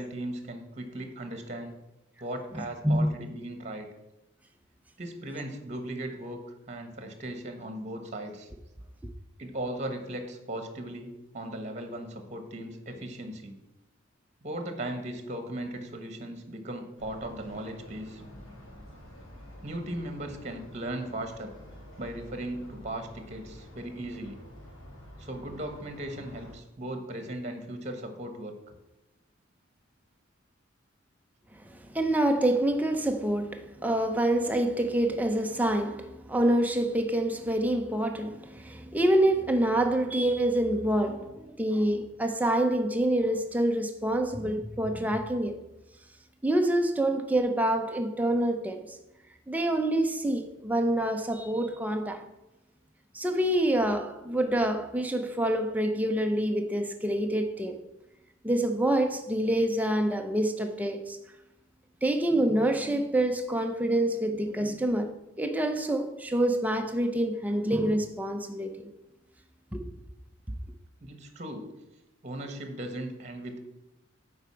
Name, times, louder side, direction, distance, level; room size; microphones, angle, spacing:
voice 1, 0.0-1.7 2.2-3.9 5.0-6.4 6.7-8.5 9.4-13.5 14.4-18.2 19.6-21.5 22.0-24.4 25.2-28.7 71.0-71.7 72.2-73.6, right 1 dB, 35° right, 1.3 m, -37 dB
sound 1, 17.0-26.5, left 1 dB, 80° left, 2.8 m, -48 dB
voice 2, 31.6-45.6 46.4-49.0 49.5-52.3 53.1-57.8 58.4-61.2 62.0-65.1 65.4-68.9 69.7-69.9, right 1 dB, 10° right, 0.7 m, -27 dB
8.0 x 5.1 x 7.0 m
head